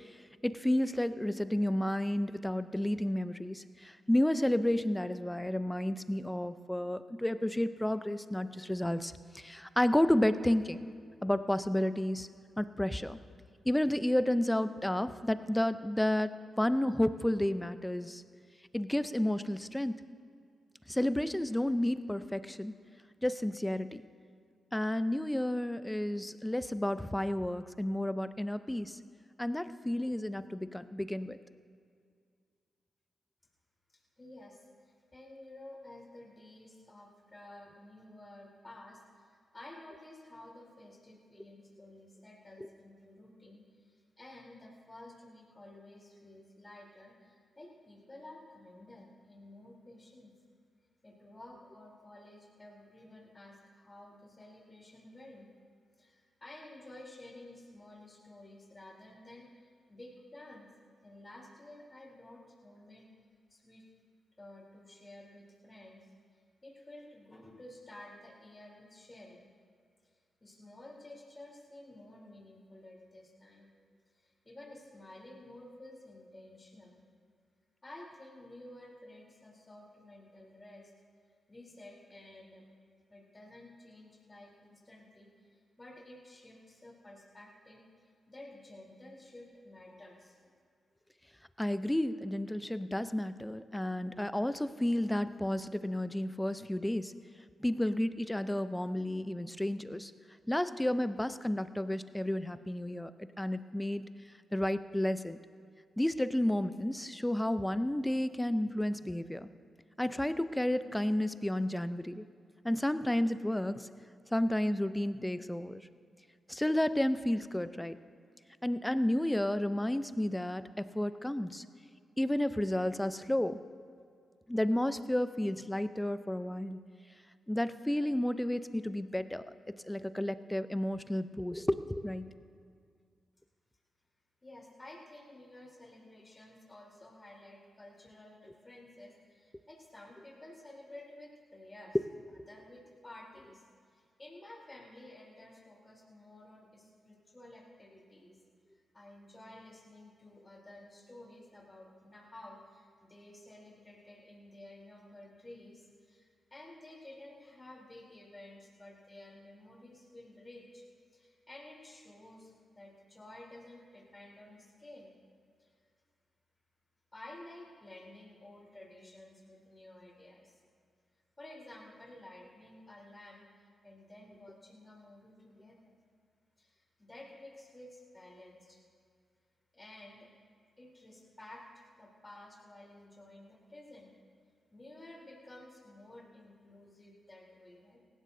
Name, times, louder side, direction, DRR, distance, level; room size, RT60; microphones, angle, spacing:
voice 1, 0.4-10.9 11.2-12.3 12.6-13.2 13.6-18.2 18.7-19.9 20.9-22.7 23.2-24.0 24.7-29.0 29.4-31.4 91.6-97.1 97.6-100.1 100.5-103.1 103.4-104.0 104.5-105.4 106.0-109.5 110.0-112.3 112.6-113.9 114.3-115.8 116.5-118.0 118.6-121.6 122.2-123.6 124.5-126.8 127.5-129.4 129.8-132.3, left 1 dB, 10° left, 12 dB, 0.6 m, -31 dB
voice 2, 33.9-50.3 51.0-55.5 56.0-60.7 61.0-63.1 63.5-63.8 64.4-69.4 70.4-73.7 74.1-77.0 77.8-80.9 81.5-82.7 83.1-90.5 134.4-142.0 142.5-148.4 148.9-160.8 161.1-165.1 165.6-165.7 167.1-170.6 171.4-175.9 176.6-178.8 179.7-180.3 180.8-184.1 184.7-188.0, left 1 dB, 30° left, -3 dB, 3.6 m, -53 dB
19.0 x 16.0 x 2.8 m, 2.1 s
supercardioid pair, 50°, 0 cm